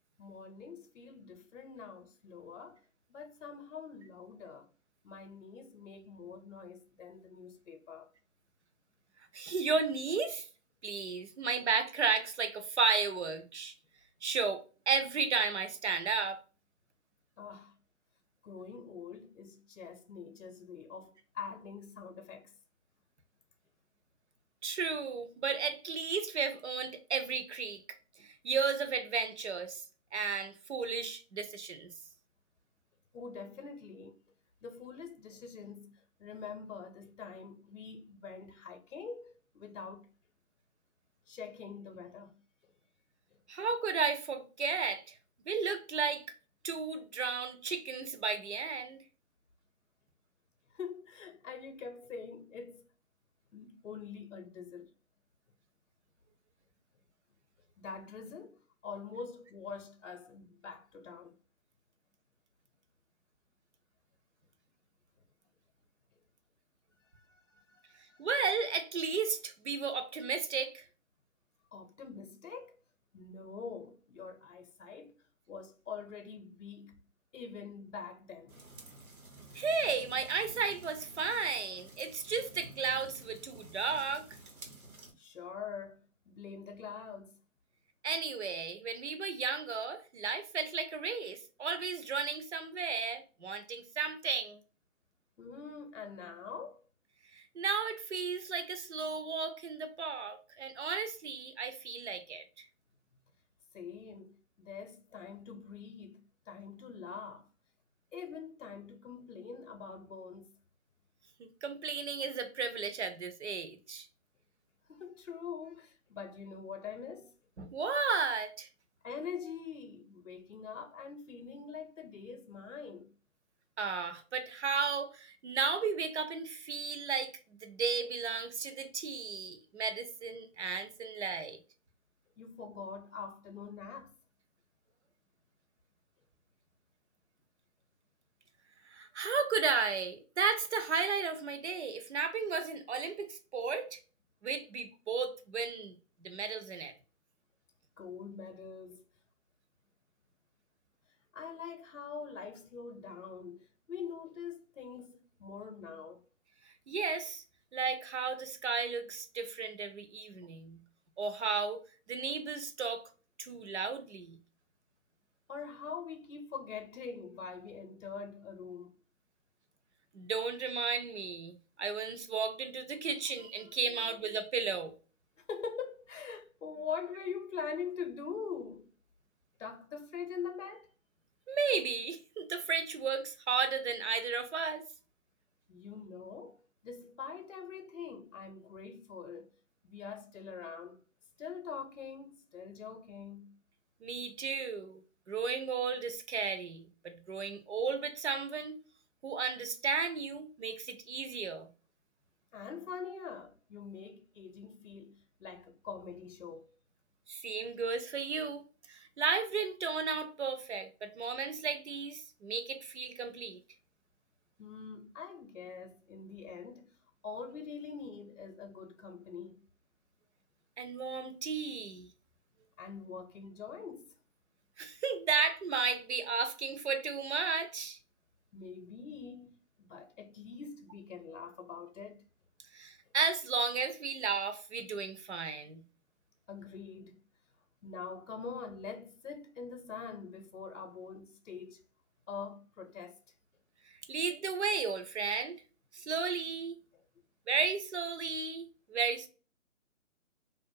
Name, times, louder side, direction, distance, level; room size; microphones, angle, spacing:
voice 1, 0.2-2.8 3.1-4.7 5.0-8.1 17.4-17.7 18.4-22.5 33.1-34.2 34.6-40.1 41.3-42.3 50.7-52.8 53.5-54.9 57.8-61.3 67.1-68.3 71.7-72.8 73.1-75.1 75.5-77.0 77.3-78.5 85.2-87.3 95.4-96.8 103.7-106.2 106.5-107.5 108.1-110.5 114.9-117.3 119.0-123.1 132.4-134.1 148.0-149.0 151.3-156.2 165.5-168.9 172.9-173.1 173.6-173.7 175.5-178.9 179.6-180.9 185.7-186.6 186.8-189.5 189.9-191.0 191.4-193.6 202.5-205.1 205.4-206.7 214.6-216.9 217.2-219.6 222.8-224.1 228.5-232.2 236.5-237.2 237.8-241.8 242.3-243.2, left 6 dB, 60° left, 0.6 m, -44 dB
voice 2, 9.3-10.5 10.8-13.7 14.2-16.4 24.6-29.8 30.1-31.9 43.5-45.2 45.5-46.2 46.6-49.0 68.2-70.8 79.5-84.3 88.0-94.6 97.3-102.7 111.6-114.1 117.6-118.7 123.8-127.3 127.6-131.6 138.9-144.0 144.4-146.9 156.9-157.4 157.7-160.8 161.2-161.8 162.1-163.0 163.4-164.4 170.1-174.9 181.5-184.8 194.0-195.0 195.3-198.8 199.2-201.7 207.3-213.6 220.8-222.1 224.8-228.0 232.7-235.8 244.1-245.6 245.9-246.8 247.5-249.3, right 5 dB, 55° right, 0.6 m, -34 dB
sound 1, 78.5-85.1, right 2 dB, 75° right, 1.2 m, -52 dB
2.5 x 2.2 x 2.5 m
figure-of-eight pair, 145°, 42 cm